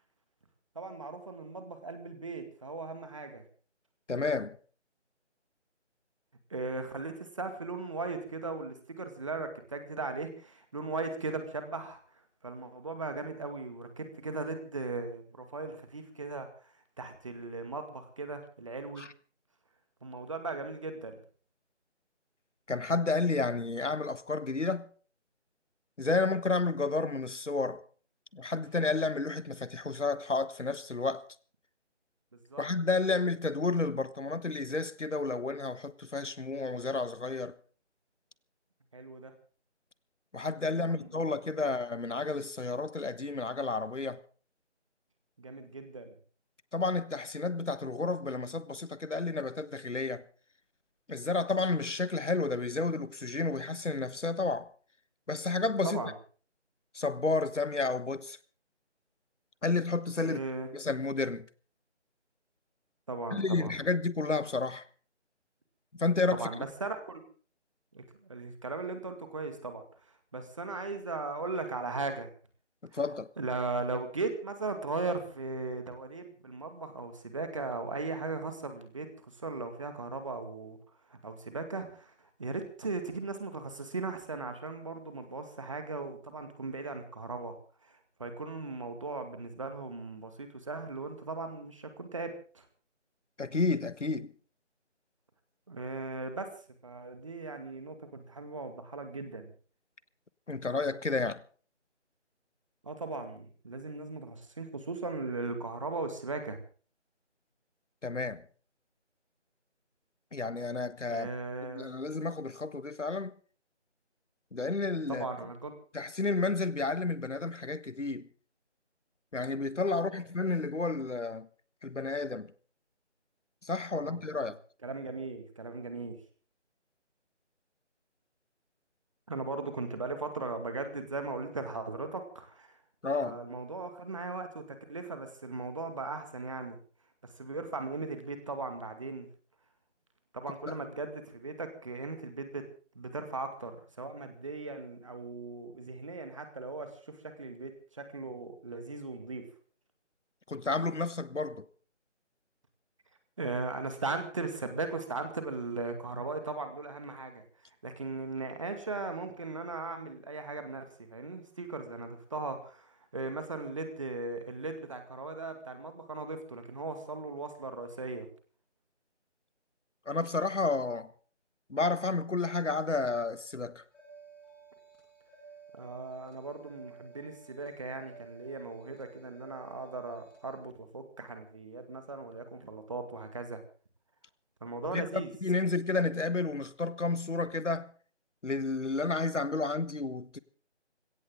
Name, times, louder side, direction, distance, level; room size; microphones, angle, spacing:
voice 1, 0.8-3.4 6.5-12.0 12.4-19.1 20.0-21.2 32.3-32.6 38.9-39.3 40.6-41.2 41.6-41.7 45.4-46.1 55.8-56.1 60.3-60.7 63.1-63.7 66.3-67.2 67.9-69.8 70.3-72.3 72.9-73.0 73.4-80.8 81.1-87.6 87.8-92.7 95.7-96.5 96.8-99.5 102.8-106.6 111.1-111.9 115.1-115.7 120.0-120.2 123.9-124.5 124.8-126.2 129.3-132.8 133.2-136.8 137.3-139.3 140.3-142.7 142.9-149.5 153.4-157.4 157.8-168.3 175.7-183.6 184.6-185.3, right 3 dB, 25° right, 2.2 m, -38 dB
voice 2, 4.1-4.6 19.0-19.1 22.7-24.9 26.0-27.8 28.3-31.2 32.6-37.6 40.3-44.2 46.7-50.2 51.1-54.7 55.3-56.0 56.9-58.4 59.6-60.4 60.7-61.5 63.3-64.8 65.9-66.5 72.9-73.3 93.4-94.3 100.5-101.4 108.0-108.4 110.3-111.3 111.7-113.3 114.5-115.2 115.9-118.3 119.3-121.5 121.8-122.5 123.6-124.6 133.0-133.4 140.7-140.8 150.5-151.6 170.1-171.1 171.7-173.8 184.9-187.9 188.4-190.4, left 3 dB, 85° left, 1.4 m, -31 dB
sound 1, 173.9-180.5, right 5 dB, ahead, 2.3 m, -55 dB
21.5 x 17.0 x 3.9 m
figure-of-eight pair, 165°, 35 cm